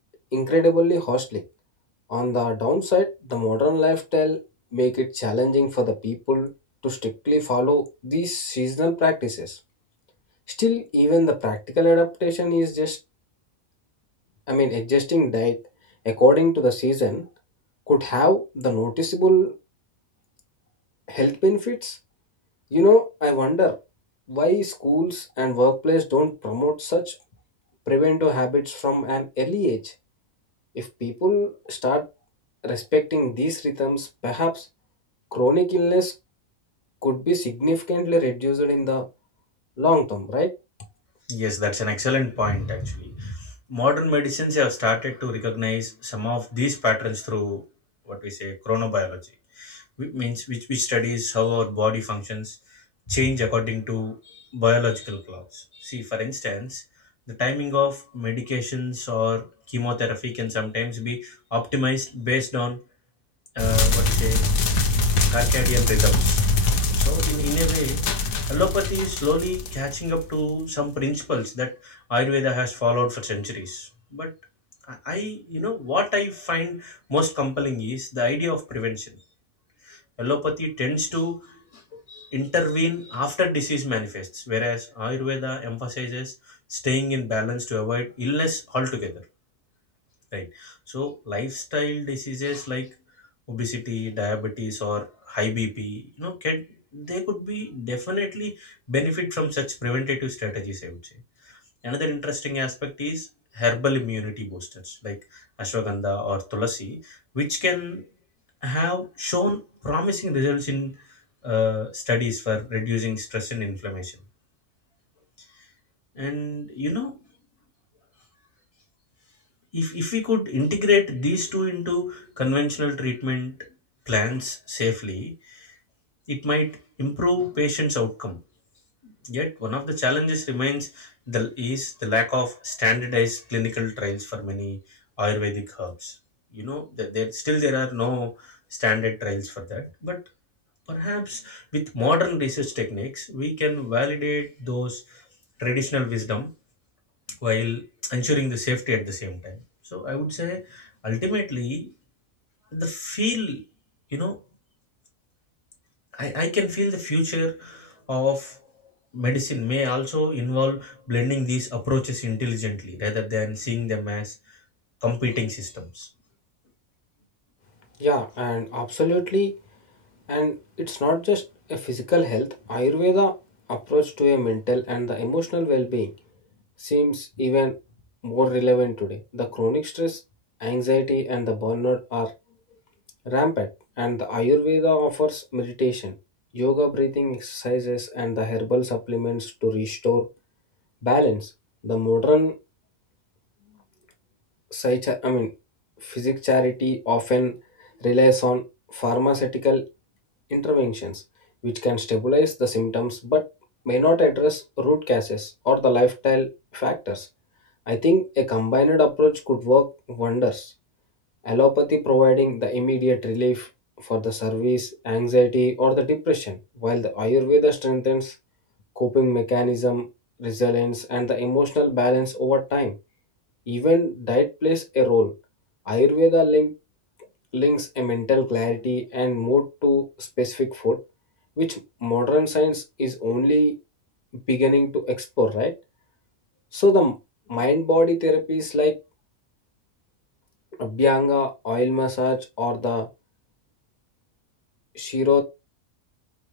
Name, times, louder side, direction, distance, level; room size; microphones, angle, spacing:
voice 1, 0.3-1.4 2.1-4.4 4.7-6.5 6.8-9.6 10.6-13.0 14.5-15.6 16.0-17.2 17.9-19.5 21.1-22.0 22.7-23.7 24.3-27.1 27.9-29.9 30.7-32.0 32.6-34.7 35.3-36.1 37.0-39.1 39.8-40.5 168.0-169.5 170.3-171.4 171.7-173.3 173.7-176.1 176.8-177.7 178.2-180.2 180.6-182.3 183.3-183.7 184.0-186.1 186.5-190.3 191.0-191.5 191.8-192.5 194.7-195.5 196.0-197.5 198.0-198.6 198.9-199.8 200.5-201.2 201.6-203.4 203.9-207.3 207.9-210.7 211.4-213.7 214.0-218.3 219.0-220.1 220.4-222.9 223.7-225.3 225.9-226.7 227.5-231.0 231.6-233.7 234.5-235.7 236.7-237.2 237.5-238.9 240.8-243.1 245.0-245.4, left 1 dB, 45° left, 0.7 m, -22 dB
voice 2, 41.3-47.6 48.1-49.2 49.6-52.6 53.1-56.8 57.4-62.8 63.5-64.5 65.3-66.4 67.0-68.0 68.5-74.3 74.9-79.1 79.9-81.6 82.1-86.3 86.7-89.1 90.3-92.9 93.5-96.6 96.9-101.0 101.8-103.3 103.5-108.0 108.6-110.9 111.4-114.1 116.1-117.2 119.7-123.5 124.1-125.7 126.3-128.4 129.2-134.8 135.2-136.1 136.5-140.2 140.9-145.2 145.6-146.5 147.4-147.8 148.1-149.6 149.9-151.9 152.7-153.6 154.1-154.4 156.1-158.6 159.1-164.3 165.0-166.1, left 3 dB, 30° left, 1.0 m, -26 dB
sound 1, 63.6-70.4, left 2 dB, 80° left, 1.1 m, -22 dB
4.5 x 2.1 x 3.1 m
omnidirectional pair, 1.4 m